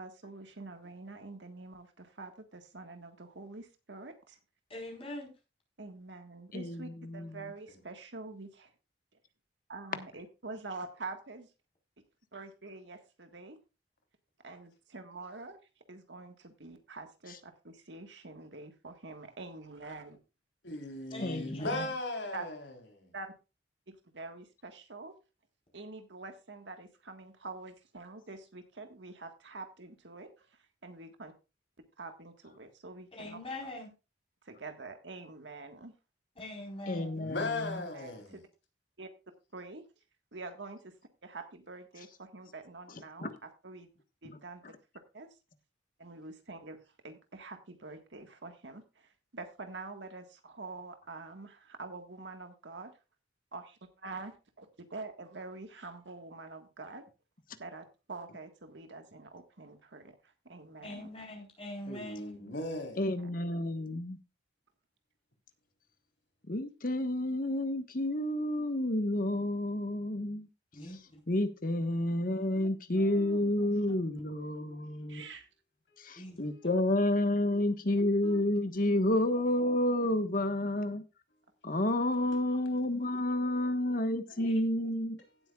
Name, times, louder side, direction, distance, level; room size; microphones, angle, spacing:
voice 1, 0.0-4.4 5.8-8.7 9.7-11.5 12.3-13.6 14.4-20.2 22.3-22.5 23.1-23.3 23.9-25.1 25.7-31.3 32.0-33.4 34.4-35.9 37.9-38.2 39.0-39.1 39.5-39.8 40.3-41.0 41.2-43.9 44.2-44.7 45.1-45.4 46.0-52.9 53.5-57.0 57.6-61.1 72.5-72.7 72.9-73.9 75.1-75.5 78.2-78.4, right 3 dB, 80° right, 1.6 m, -46 dB
voice 2, 4.7-5.3 21.1-21.9 33.1-33.9 36.4-37.1 60.8-62.3 70.7-71.2 72.3-72.4 76.2-76.4 84.4-84.6, left 1 dB, 30° left, 4.3 m, -43 dB
voice 3, 6.5-7.3 21.2-21.6 36.9-37.5 43.2-43.4 44.2-44.4 63.0-64.2 66.5-70.5 71.3-75.2 76.0-81.0 81.6-85.2, left 1 dB, 50° left, 1.4 m, -30 dB
voice 4, 20.6-23.1 37.2-38.4 61.9-63.1 74.7-74.8 75.9-76.0 76.4-76.7, left 2 dB, 85° left, 3.8 m, -38 dB
16.5 x 8.4 x 2.4 m
head